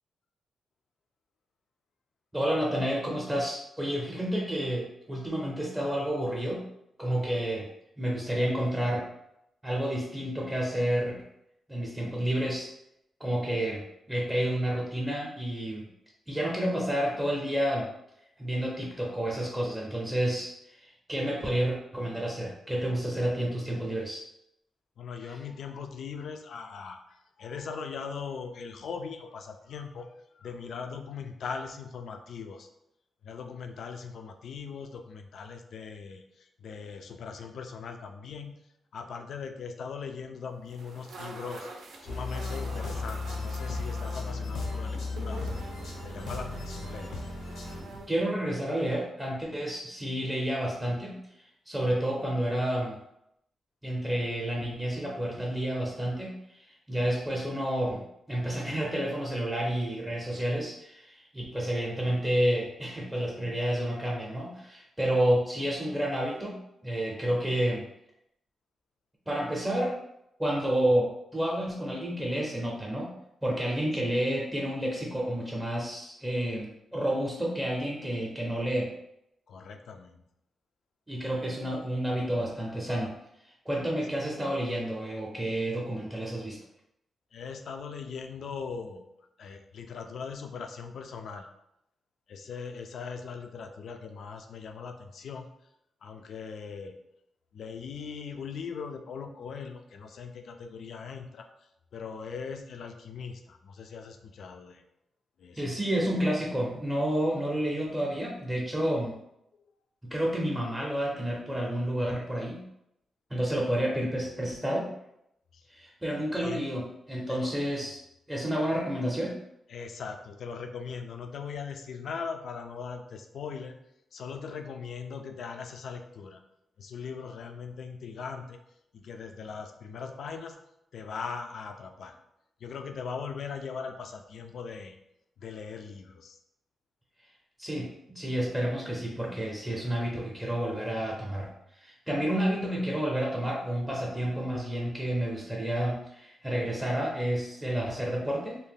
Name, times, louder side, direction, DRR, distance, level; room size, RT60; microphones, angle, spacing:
voice 1, 2.3-6.6 7.0-7.7 8.0-9.1 9.6-11.1 11.7-12.7 13.2-15.9 16.3-17.9 18.4-24.2 48.1-51.2 51.7-53.0 53.8-67.8 69.3-69.9 70.4-73.1 73.4-78.9 81.1-83.1 83.7-86.6 105.6-109.1 110.0-112.6 113.3-114.9 115.7-118.0 118.3-119.4 137.6-148.6, right 1 dB, 10° right, -3 dB, 0.5 m, -30 dB
voice 2, 25.0-30.1 30.3-32.7 33.2-38.6 38.9-41.7 42.0-45.5 45.9-47.3 79.5-80.2 87.3-89.1 89.4-91.5 92.3-95.5 96.0-97.0 97.5-101.5 101.9-104.9 105.4-105.8 109.5-109.6 115.5-115.6 116.4-116.6 117.3-117.9 119.7-123.8 124.1-126.4 126.8-128.6 128.9-130.5 130.9-132.2 132.6-135.0 135.4-136.4, left 5 dB, 70° left, 6 dB, 0.3 m, -40 dB
sound 1, 40.7-48.1, right 2 dB, 80° right, 0.5 m, -45 dB
sound 2, 42.0-47.8, left 3 dB, 85° left, 0.7 m, -35 dB
2.7 x 2.1 x 3.4 m, 0.80 s
wide cardioid pair, 130°, 0 cm